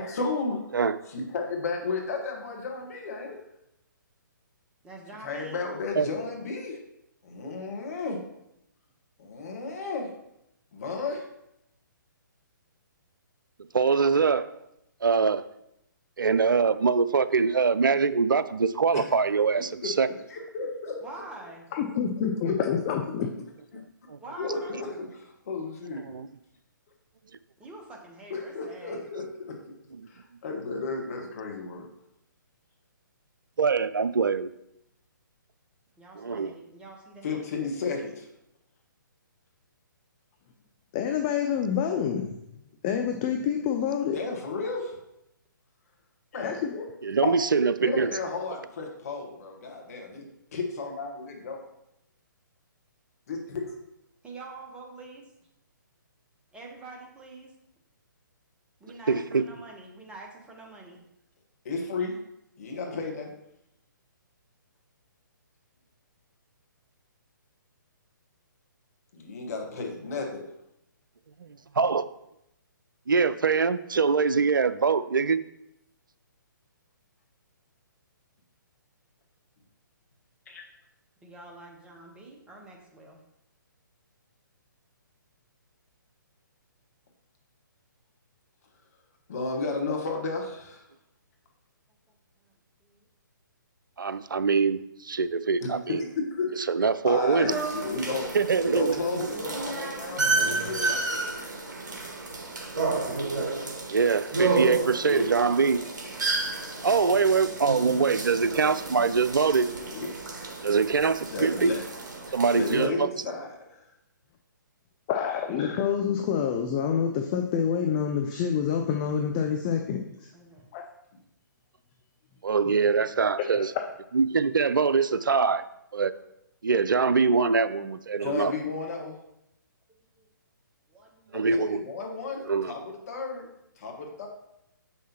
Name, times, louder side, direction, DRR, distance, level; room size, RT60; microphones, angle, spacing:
voice 1, 0.0-0.6 1.1-3.4 5.2-6.8 7.2-8.2 9.2-10.1 10.7-11.2 18.9-19.0 19.8-21.2 22.4-22.6 23.7-23.8 24.4-24.9 25.5-26.0 28.3-29.6 30.1-31.8 37.2-38.3 44.1-45.0 46.3-46.9 47.8-50.3 50.5-51.6 53.3-53.6 61.6-62.1 62.6-63.3 69.1-70.4 80.5-80.6 89.3-90.8 95.6-96.6 97.1-98.3 98.6-101.0 109.7-110.1 111.2-111.8 112.5-113.9 128.2-129.2 131.3-133.5 133.8-134.3, left 3 dB, 45° left, 2 dB, 1.4 m, -33 dB
voice 2, 4.8-5.6 21.0-21.7 24.2-25.1 27.6-29.0 36.0-37.4 54.2-55.2 56.5-57.5 58.8-61.0 81.2-83.2 92.4-92.5 92.8-93.1 120.3-120.6 130.2-130.3 130.9-131.5 134.0-134.1, right 2 dB, 10° right, 0 dB, 0.9 m, -46 dB
voice 3, 13.7-14.6 15.0-15.4 16.2-20.1 24.1-24.2 26.0-26.3 33.6-34.5 36.2-36.5 47.0-48.1 59.1-59.4 71.4-72.0 73.1-75.4 94.0-96.0 96.7-97.5 98.3-99.3 103.9-105.8 106.8-109.7 110.6-111.7 112.3-113.1 122.4-123.7 124.1-125.6 125.9-126.1 126.6-128.5 131.3-131.8 132.5-132.7, right 5 dB, 75° right, 14 dB, 0.4 m, -23 dB
voice 4, 21.7-23.3 40.9-42.3 42.8-44.2 46.4-46.7 47.2-47.3 115.1-120.3 120.7-120.9 123.5-123.6, left 7 dB, 25° left, 4 dB, 0.4 m, -27 dB
sound 1, 97.5-112.9, right 3 dB, 60° right, 1.3 m, -31 dB
7.2 x 5.6 x 2.9 m, 0.82 s
figure-of-eight pair, 130°, 11 cm